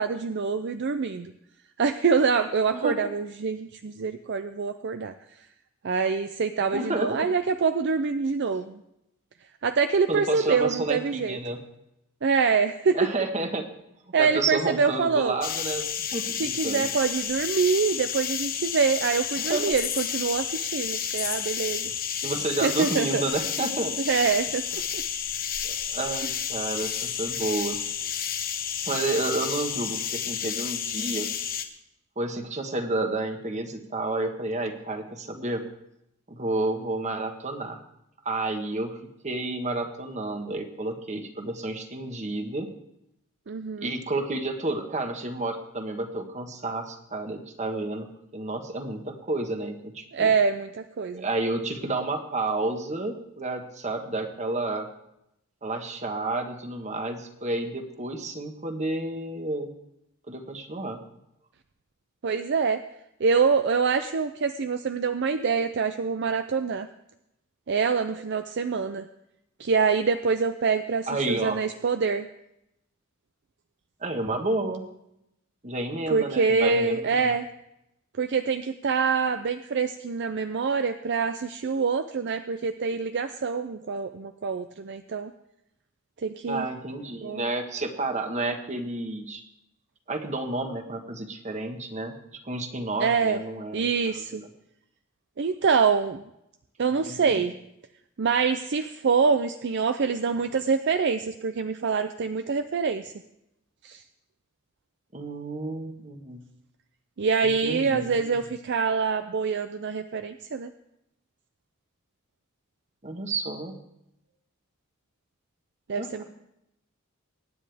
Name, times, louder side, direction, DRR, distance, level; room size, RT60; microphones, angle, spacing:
voice 1, 0.0-1.3 1.8-5.1 5.8-8.8 9.6-11.4 12.2-13.0 14.1-15.3 16.4-21.9 22.6-23.2 24.1-25.0 43.5-43.9 50.1-51.2 62.2-62.8 63.2-66.9 67.7-69.1 69.6-72.3 76.1-77.5 78.2-85.3 86.2-86.7 87.2-87.4 93.0-93.4 93.7-94.4 95.4-96.2 96.8-97.6 98.2-103.1 103.8-104.0 107.2-110.7 115.9-116.2, right 5 dB, 55° right, 9 dB, 0.5 m, -25 dB
voice 2, 6.7-7.2 10.1-11.6 12.9-13.6 14.2-16.9 19.5-19.7 22.2-23.9 25.6-27.8 28.9-31.3 32.2-35.6 36.3-37.8 38.2-39.0 39.2-42.7 43.8-48.1 48.3-50.3 51.1-54.9 55.6-59.7 60.3-61.0 71.1-71.6 74.0-74.8 75.6-77.3 86.5-89.4 90.1-92.2 92.4-93.9 94.3-94.5 97.0-97.4 105.1-106.4 107.4-108.4 113.0-113.7 116.0-116.2, right 2 dB, 35° right, 5 dB, 1.4 m, -30 dB
sound 1, 15.4-31.6, left 8 dB, 45° left, 1.0 m, -31 dB
23.5 x 9.8 x 3.5 m, 0.82 s
head